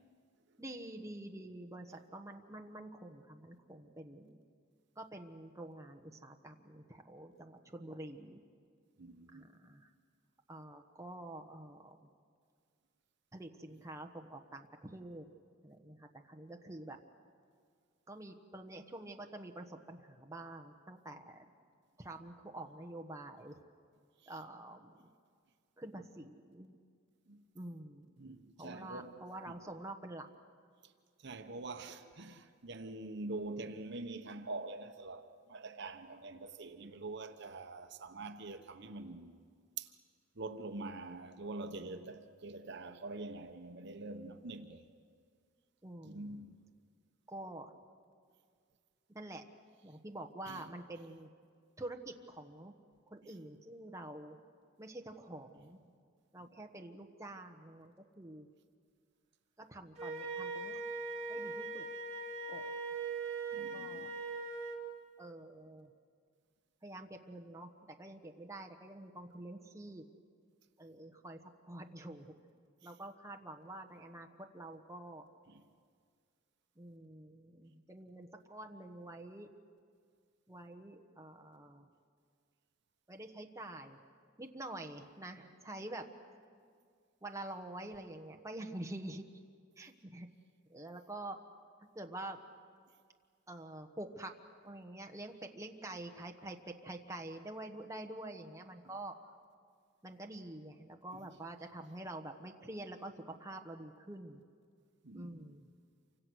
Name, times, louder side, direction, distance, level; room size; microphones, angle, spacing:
voice 1, 0.6-4.4 5.0-8.4 9.3-9.9 10.5-12.1 13.3-15.3 15.6-17.0 18.1-21.5 22.0-23.6 24.3-25.1 25.8-26.8 27.5-30.3 45.8-46.4 47.3-47.7 49.1-49.5 49.8-51.3 51.8-52.7 53.1-54.4 54.8-55.8 56.3-58.5 59.6-60.8 61.3-61.9 62.5-62.7 63.5-64.1 65.2-65.9 66.8-70.1 70.8-72.4 72.8-75.3 76.8-79.5 80.5-81.9 83.1-84.0 84.4-86.1 87.2-89.2 89.8-90.3 90.7-91.4 91.9-92.4 93.5-94.4 94.6-99.4 100.0-104.4 105.1-105.7, right 1 dB, 15° right, 1.2 m, -47 dB
voice 2, 9.0-9.5 24.2-24.3 27.3-27.4 28.2-29.2 31.2-39.3 39.8-39.9 40.4-44.8 46.1-46.6 50.5-50.6 63.5-64.1 75.5-75.6 101.1-101.2 105.0-105.5, right 2 dB, 60° right, 1.0 m, -45 dB
Wind instrument woodwind instrument, 60.0-64.8, right 3 dB, 35° right, 2.2 m, -40 dB
28.5 x 25.5 x 6.3 m
head